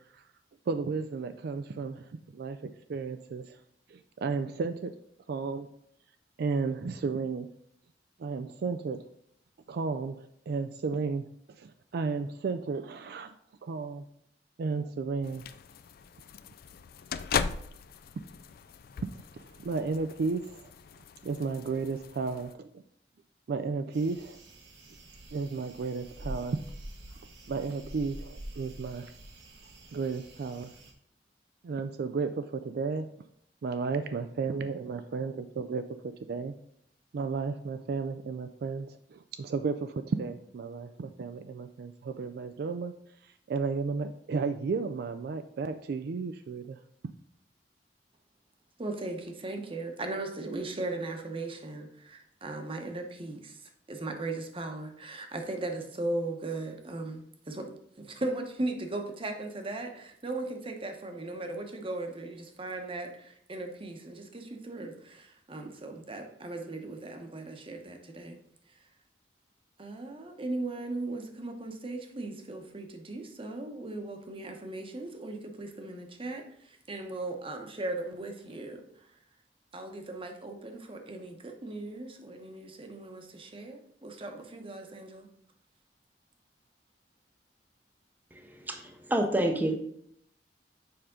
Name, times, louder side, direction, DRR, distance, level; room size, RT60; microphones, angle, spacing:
voice 1, 0.7-2.0 2.3-3.6 3.9-4.9 5.3-5.7 6.4-7.5 8.2-9.0 9.7-11.3 11.6-13.3 13.6-14.0 14.6-15.5 19.3-20.7 21.2-22.8 23.5-24.4 25.3-26.6 27.5-29.1 29.9-30.7 31.6-33.1 33.6-36.5 37.1-42.9 43.5-46.8, right 4 dB, 60° right, 9 dB, 0.4 m, -33 dB
sound 1, 15.2-22.5, left 6 dB, 55° left, 0.4 m, -38 dB
sound 2, 23.9-30.9, right 1 dB, 80° right, 1.2 m, -46 dB
voice 2, 48.8-53.6 53.9-57.7 58.0-68.4 69.8-78.8 79.7-85.3, right 2 dB, 30° right, 4 dB, 0.9 m, -38 dB
voice 3, 88.3-89.8, right 1 dB, 10° right, 4 dB, 0.7 m, -29 dB
7.0 x 4.9 x 3.7 m, 0.69 s
head